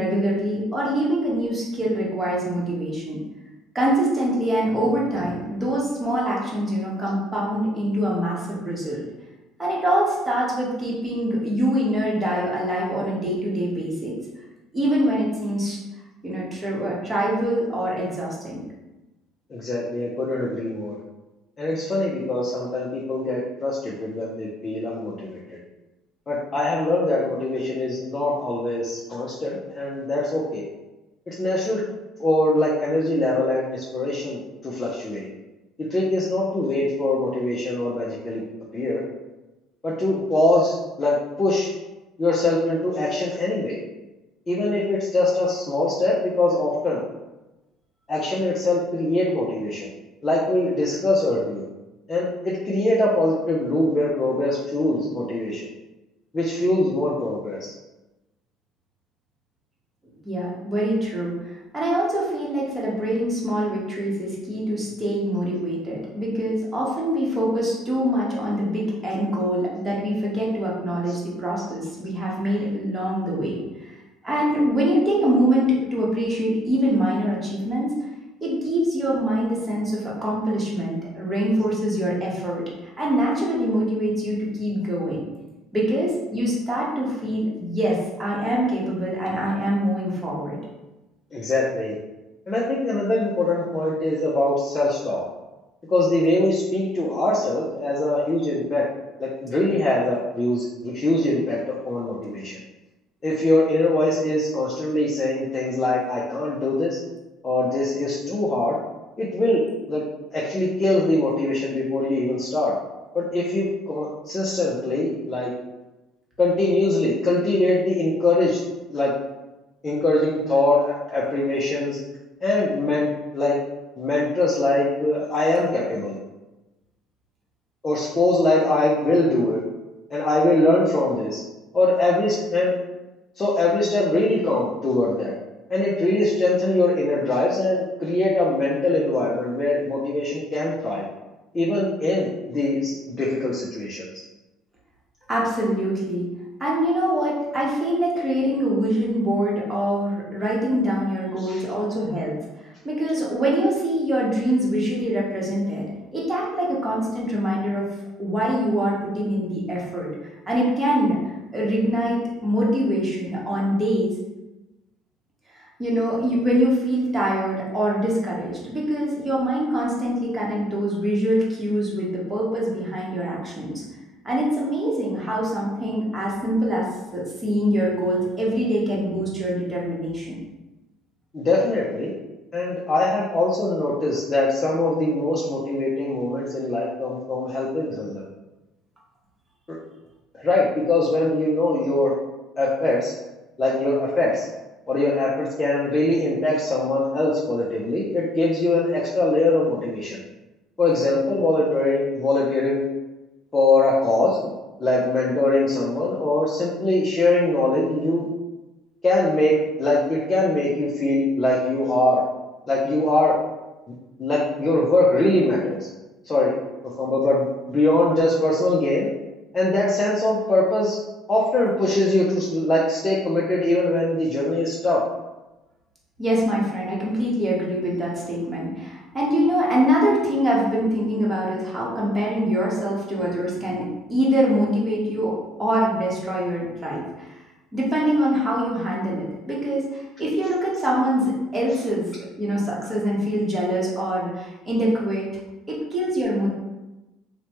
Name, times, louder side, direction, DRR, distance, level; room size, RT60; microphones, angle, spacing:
voice 1, 0.0-3.2 3.7-9.0 9.6-14.1 14.7-15.8 16.2-18.6 60.2-74.0 74.2-77.9 78.4-85.3 85.7-90.6 145.3-146.3 146.6-152.3 152.8-155.9 156.1-157.8 158.2-160.1 160.5-161.2 161.5-164.1 165.5-173.8 174.2-180.4 226.2-237.0 237.7-245.3 245.7-246.5, equal, 15° right, -5 dB, 1.0 m, -24 dB
voice 2, 19.5-20.9 21.6-25.6 26.3-30.6 31.3-31.8 32.2-35.3 35.9-38.4 38.7-39.0 39.8-41.7 42.2-43.8 44.5-47.0 48.1-49.9 50.2-51.6 52.1-55.6 56.3-57.7 91.3-91.9 92.5-95.2 95.9-98.8 99.2-102.6 103.2-107.0 107.4-108.8 109.2-109.6 109.9-110.0 110.3-112.7 113.1-115.5 116.4-118.6 118.9-119.1 119.8-122.0 122.4-123.6 124.0-126.2 127.8-129.6 130.1-131.4 131.7-132.7 133.4-135.3 135.7-141.1 141.5-144.1 151.5-151.6 181.3-182.1 182.5-188.2 189.7-189.8 190.3-192.1 192.6-193.1 193.6-194.5 194.9-200.2 200.8-202.9 203.5-204.5 204.8-208.3 209.0-212.2 212.7-213.4 214.2-215.8 216.2-216.5 217.0-219.1 219.5-221.0 221.3-225.0, left 2 dB, 25° left, -6 dB, 0.5 m, -22 dB
3.0 x 2.1 x 2.9 m, 1.0 s
cardioid pair, 105°, 0 cm